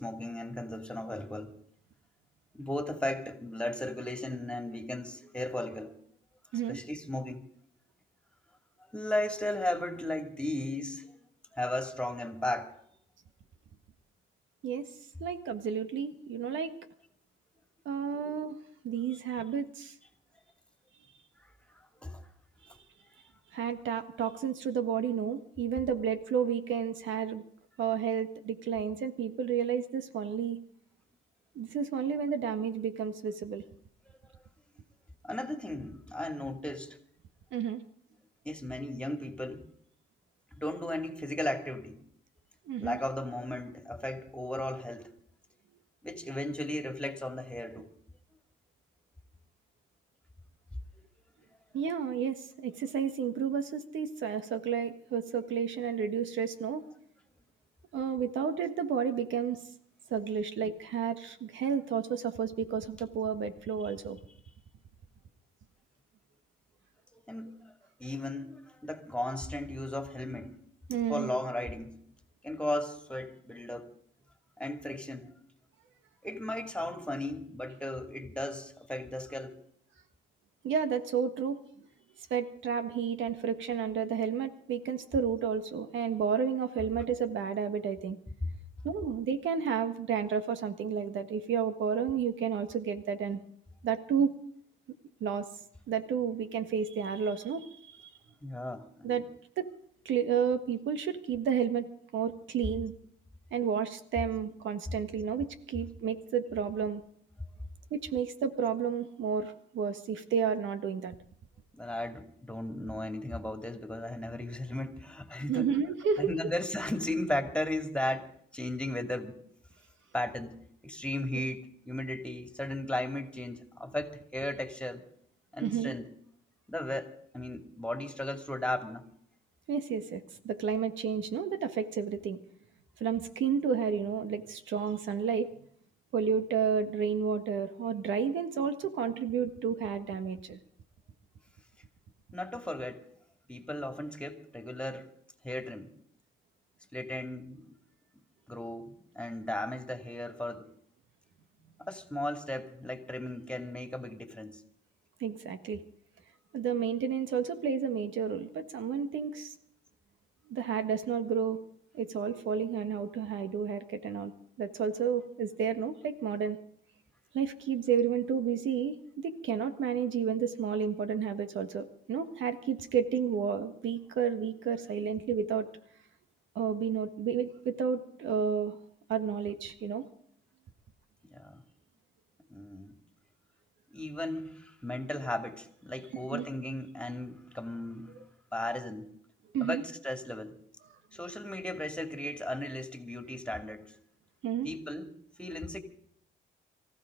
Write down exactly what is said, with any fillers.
smoking and consumption of alcohol. Both affect blood circulation and weakens hair follicle, Mhm. especially smoking. Lifestyle habits like these have a strong impact. Yes, like absolutely. You know, like uh, these habits had ta- toxins to the body. No, even the blood flow weakens, hair uh, health declines, and people realize this only. This is only when the damage becomes visible. Another thing I noticed Mm-hmm. is many young people don't do any physical activity. Lack of Mm-hmm. the movement affect overall health, which eventually reflects on the hair too. Yeah, yes. Exercise improves the cir- circula- uh, circulation and reduce stress. No, uh, without it, the body becomes sluggish. Like hair health also suffers because of the poor blood flow. Also. And even the constant use of helmet for long Hmm. riding can cause sweat buildup and friction. It might sound funny, but uh, it does affect the scalp. Yeah, that's so true. Sweat trap heat and friction under the helmet weakens the root also. And borrowing of helmet is a bad habit, I think. No, they can have dandruff or something like that. If you are borrowing, you can also get that, and that too loss. That too we can face the hair loss. No, Yeah, that the cle- uh, people should keep the helmet more clean and wash them constantly. No, which keep makes the problem, which makes the problem more worse if they are not doing that. well, I d- don't know anything about this because I never use helmet. Another unseen factor is that changing weather patterns, extreme heat, humidity, sudden climate change affect hair texture and strength. Mm-hmm. The we- I mean, body struggles to adapt. Na? Yes, yes, yes. The climate change, no, that affects everything from skin to hair, you know, like strong sunlight, polluted rainwater, or dry winds also contribute to hair damage. Not to forget, people often skip regular hair trim, split and grow, and damage the hair. For a small step like trimming can make a big difference. Exactly. The maintenance also plays a major role, but someone thinks the hair does not grow, it's all falling and how to I do haircut and all. That's also is there, no? Like modern. Life keeps everyone too busy. They cannot manage even the small important habits also. No, hair keeps getting wa- weaker, weaker silently without uh, be not be, without uh, our knowledge. You know. Yeah. Mm. Even mental habits like overthinking and comparison affect Mm-hmm. stress level. Social media pressure creates unrealistic beauty standards. Mm-hmm. People feel insecure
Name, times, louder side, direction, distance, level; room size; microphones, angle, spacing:
voice 1, 0.0-1.5 2.5-5.9 6.7-7.5 8.9-11.1 11.5-12.8 22.0-22.2 22.7-22.8 35.2-37.0 38.4-39.6 40.6-42.0 42.8-45.1 46.0-47.9 63.8-63.9 67.1-67.7 68.0-70.6 71.1-72.0 72.4-73.9 74.6-75.3 76.2-79.6 98.4-99.2 111.7-115.7 116.2-119.4 120.1-120.6 120.8-125.0 125.5-126.1 126.7-129.1 142.3-143.1 143.5-145.1 145.4-145.9 146.9-147.8 148.5-150.7 151.8-154.6 181.3-181.6 182.5-183.0 183.9-188.2 188.5-189.1 189.6-190.6 191.1-193.9 194.6-195.1 195.4-195.8, left 1 dB, 5° left, 2.5 m, -36 dB
voice 2, 15.2-16.7 17.8-18.6 18.8-19.9 23.5-27.4 27.8-30.6 31.5-33.6 37.5-37.8 42.7-43.0 51.7-56.8 57.9-59.6 60.1-64.2 70.9-71.3 80.6-81.6 82.3-88.2 88.8-93.4 93.8-94.3 95.2-95.5 95.9-98.1 99.0-99.3 99.6-99.7 100.0-102.9 103.5-107.0 107.9-111.2 115.5-116.3 125.6-125.9 129.7-132.4 133.0-135.5 136.1-140.6 155.2-155.8 156.5-159.5 160.5-161.6 161.9-164.3 164.6-166.6 167.3-175.7 176.5-178.8 179.1-180.0 186.3-186.5 189.5-189.8 194.4-194.7, right 7 dB, 75° right, 1.6 m, -31 dB
25.0 x 15.0 x 3.8 m
cardioid pair, 90°, 20 cm